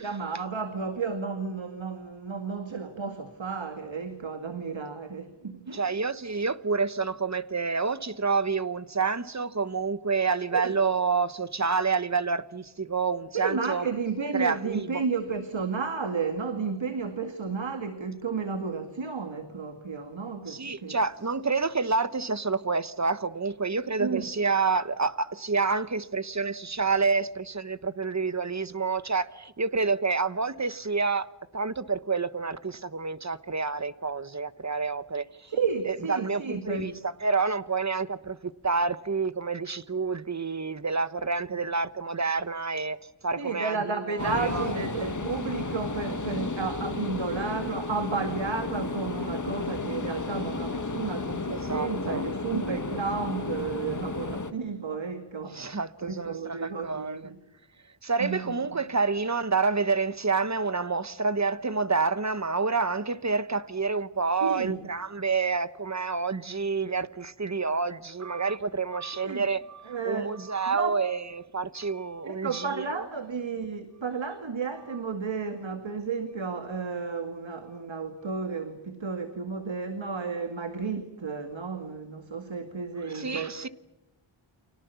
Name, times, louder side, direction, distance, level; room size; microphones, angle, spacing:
voice 1, 0.0-5.9 10.5-10.7 13.3-21.0 24.0-24.3 35.5-36.9 41.5-41.6 43.4-57.4 58.2-58.6 64.4-64.8 69.2-69.4 69.9-70.3 70.7-71.0 72.2-83.7, right 5 dB, 65° right, 2.3 m, -32 dB
voice 2, 5.7-13.8 14.3-15.0 20.5-31.3 31.5-35.5 35.9-36.9 37.2-43.0 43.2-43.8 44.1-44.7 51.5-52.2 55.5-57.3 58.0-73.1 83.1-83.7, right 4 dB, 35° right, 1.2 m, -28 dB
sound 1, 44.2-54.5, left 3 dB, 35° left, 1.9 m, -33 dB
29.5 x 25.5 x 7.1 m
wide cardioid pair, 70°, 50 cm